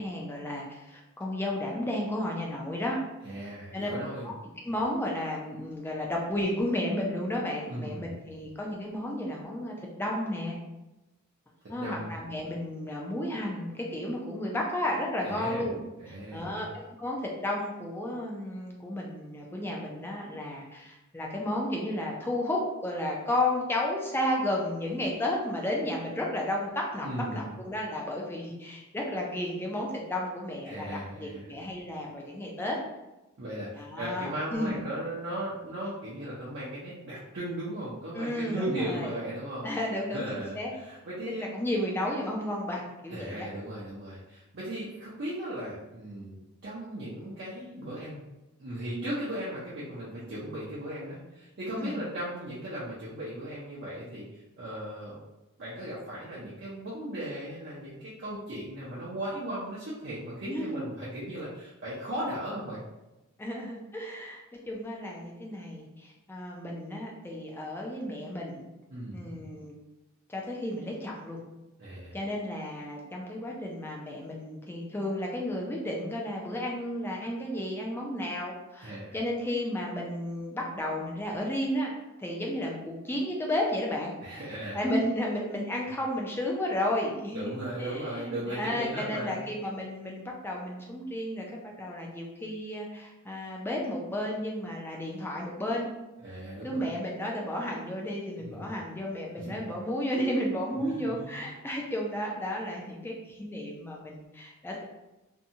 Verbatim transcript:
hàng, gọi là, con dâu đảm đang của họ nhà nội đó, À, cho nên giỏi có rồi. những cái món, gọi là, ừm, gọi là, độc quyền của mẹ mình luôn đó bạn. Mẹ mình Ừm. thì có những cái món như là món, ơ, thịt đông nè, Thịt đó, hoặc đông. là mẹ mình, ờ, muối hành, cái kiểu mà của người Bắc á, rất là ngon À, luôn. Đó, à. mấy cái món thịt đông của, ưm, của mình, ờ, của nhà mình á là là cái món, kiểu như là, thu hút, gọi là, con cháu xa gần những ngày Tết mà đến nhà mình rất là đông, tấp nập, tấp nập Ừm. luôn đó, là bởi vì rất là ghiền cái món thịt đông của mẹ, là đặc À, biệt à. mẹ hay làm vào những ngày Tết. Vậy là, à, cái Đó, món món ừm. ăn đó nó nó nó, kiểu như là, nó mang cái nét đặc trưng, đúng hông? Nó mang cái Ừm, thương đúng hiệu của rồi. bạn, đúng hông? Đúng, đúng, chính xác. Vậy Tức thì là cũng nhiều người nấu nhưng mà hông ngon bằng, kiểu vậy á. À, đúng rồi, đúng rồi. Vậy thì không biết á là, ừm, trong những cái bữa ăn, ừm, thì trước cái bữa ăn là cái việc mà mình phải chuẩn bị cái bữa ăn đó, thì không biết Ừm. là trong những cái lần mà chuẩn bị bữa ăn như vậy thì, ờ, bạn có gặp phải là những cái vấn đề hay là những cái câu chuyện nào mà nó oái oăm nó xuất hiện mà khiến cho mình phải, kiểu như là, phải khó đỡ hông bạn? Nói chung á là như thế này, ờ, mình á thì ở với mẹ mình, Ừm. ừm, cho tới khi mình lấy chồng luôn. À. Cho nên là trong cái quá trình mà mẹ mình thì thường là cái người quyết định coi là bữa ăn là ăn cái gì, ăn món nào. À. Cho nên khi mà mình bắt đầu mình ra ở riêng đó, thì giống như là một cuộc chiến với cái bếp vậy đó bạn. À. Tại mình, à, mình mình ăn không mình sướng quá rồi. Đúng rồi, đúng rồi, đúng là chuyện Đó, vậy cho đó nên là mà. khi mà mình mình bắt đầu mình sống riêng rồi cái bắt đầu là nhiều khi, a, à, bếp một bên nhưng mà là điện thoại một bên. À, Cứ đúng rồi. mẹ mình nói là bỏ hành vô đi thì mình bỏ Ừm. hành vô, mẹ mình nói bỏ muối vô đi mình bỏ muối vô. Nói chung đó đó là những cái kỷ niệm mà mình đã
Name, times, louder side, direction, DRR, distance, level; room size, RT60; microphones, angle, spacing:
voice 1, 0.0-3.0 3.7-3.9 4.2-4.3 4.6-10.6 11.7-15.8 16.1-32.8 33.8-34.8 38.1-39.1 39.6-40.7 41.4-43.5 51.7-52.0 60.5-60.8 63.4-64.4 64.7-68.6 69.1-69.7 70.3-71.4 72.1-81.9 82.2-84.4 84.7-91.5 91.8-95.9 96.6-104.8, left 1 dB, 10° left, -2 dB, 0.4 m, -33 dB
voice 2, 3.2-4.3 7.7-8.1 11.7-12.1 15.2-15.7 16.0-16.7 27.0-27.5 30.7-31.5 33.4-39.7 40.1-41.6 43.1-48.2 48.6-55.2 55.6-62.8 68.9-69.6 71.8-72.2 78.8-79.2 84.2-84.9 87.3-89.4 96.2-96.9 98.4-98.6 99.4-99.6 100.8-101.5, right 1 dB, 50° right, -8 dB, 0.6 m, -37 dB
2.6 x 2.2 x 2.7 m, 1.0 s
head